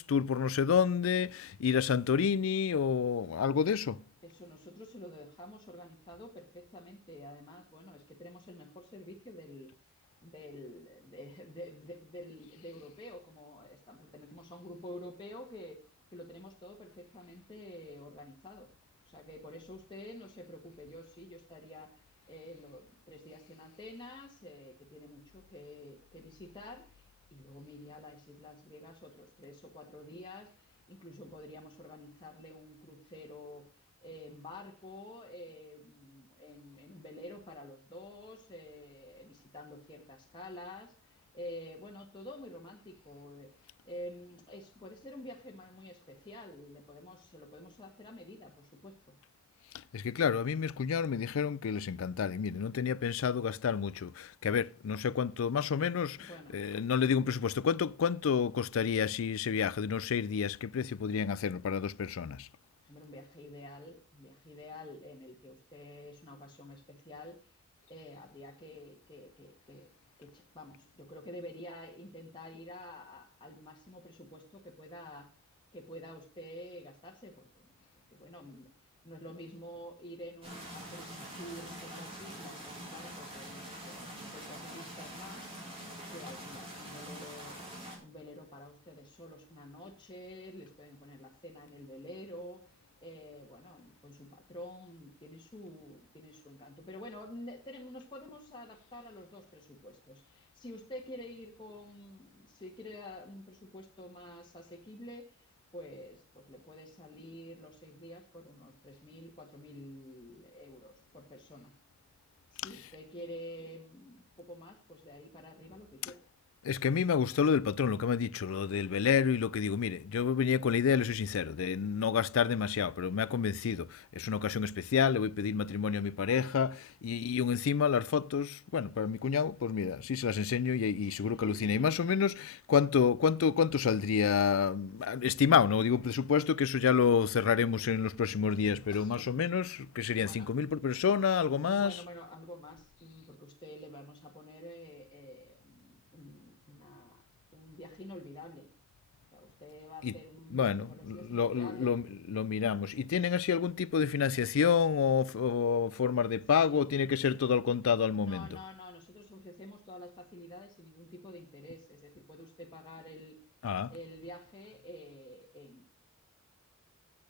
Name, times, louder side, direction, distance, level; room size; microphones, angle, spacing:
voice 1, 0.0-4.0 49.9-62.5 116.6-142.0 150.0-150.1 150.5-158.5 163.6-163.9, left 7 dB, 85° left, 0.4 m, -29 dB
voice 2, 4.2-9.7 10.2-15.8 16.1-18.7 19.1-22.0 22.3-33.7 34.0-40.9 41.3-43.5 43.8-49.1 56.1-56.6 62.8-67.4 67.9-69.9 70.2-75.3 75.7-77.7 78.1-78.7 79.0-85.5 86.1-87.6 88.0-92.7 93.0-111.7 112.5-116.3 131.0-131.7 138.9-139.3 140.2-140.5 141.7-147.2 147.5-148.7 149.3-151.9 156.6-156.8 158.2-163.4 163.9-165.8, left 1 dB, 25° left, 1.6 m, -49 dB
sound 1, 80.4-88.0, right 1 dB, 25° right, 4.2 m, -45 dB
8.6 x 8.5 x 6.4 m
head